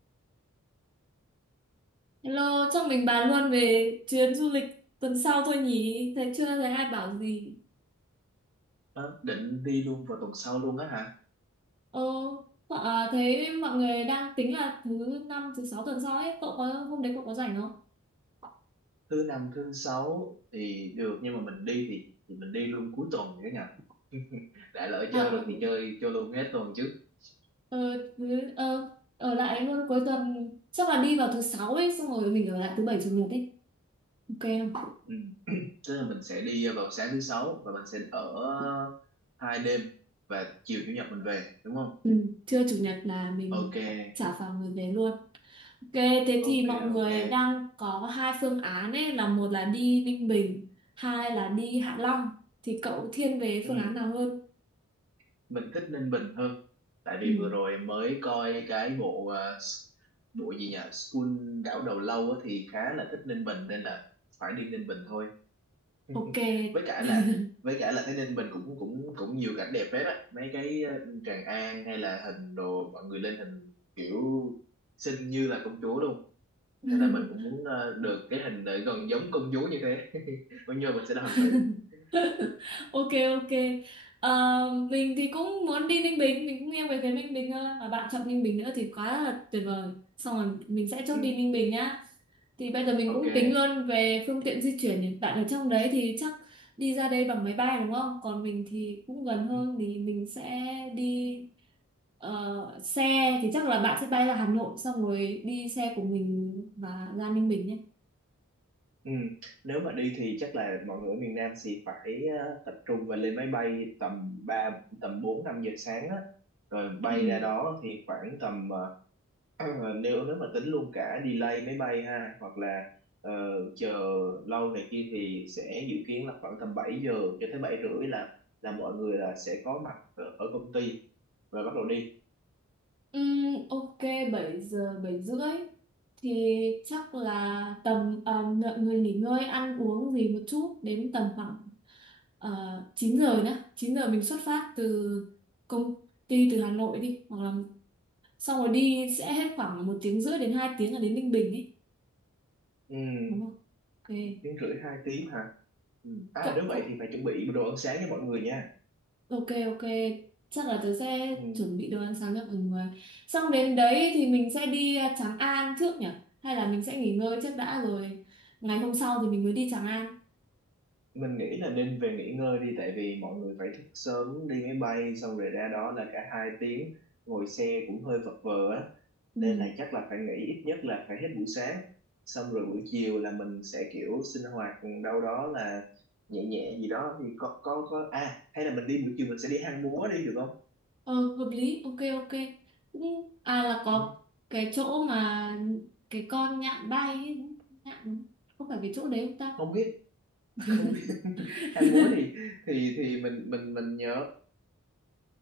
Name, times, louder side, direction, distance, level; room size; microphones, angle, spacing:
voice 1, 2.2-4.7 5.0-7.6 11.9-12.4 12.7-17.7 25.1-25.7 27.7-28.9 29.2-33.5 34.3-34.9 42.0-43.7 44.2-45.2 45.5-50.7 51.0-52.4 52.6-54.4 57.2-57.5 66.1-66.7 67.0-67.5 76.8-77.3 81.2-81.8 82.1-92.0 92.6-101.4 102.2-107.8 117.1-117.4 133.1-135.7 136.2-141.7 142.0-142.1 142.4-145.3 145.7-146.0 146.3-147.7 148.4-151.7 153.3-153.5 154.1-154.4 156.4-156.8 159.3-160.2 160.5-166.2 166.4-168.2 168.6-170.1 179.4-179.7 191.1-192.6 192.9-194.1 194.5-195.8 196.1-197.6 197.9-198.2 198.6-199.6 200.6-201.0 201.4-202.2, right 1 dB, 20° right, 0.7 m, -29 dB
voice 2, 9.0-11.1 19.1-22.0 22.3-23.7 24.1-26.9 35.1-38.9 39.4-39.9 40.3-41.9 43.5-44.1 46.4-47.3 53.6-54.0 55.5-56.5 57.1-59.8 60.3-64.0 64.4-65.3 66.1-66.3 66.7-67.4 67.6-73.7 74.0-74.5 75.0-76.2 76.9-81.6 91.1-91.4 93.1-93.5 99.5-99.6 109.0-116.3 116.7-118.9 119.6-122.9 123.2-128.3 128.6-131.0 131.5-132.1 152.9-153.4 154.4-155.5 156.0-158.7 161.3-161.6 171.1-176.9 177.3-178.9 179.4-181.8 182.3-185.8 186.3-190.5 193.9-194.1 199.6-200.0 200.7-204.2, right 1 dB, 65° right, 2.0 m, -33 dB
6.9 x 6.5 x 2.8 m
head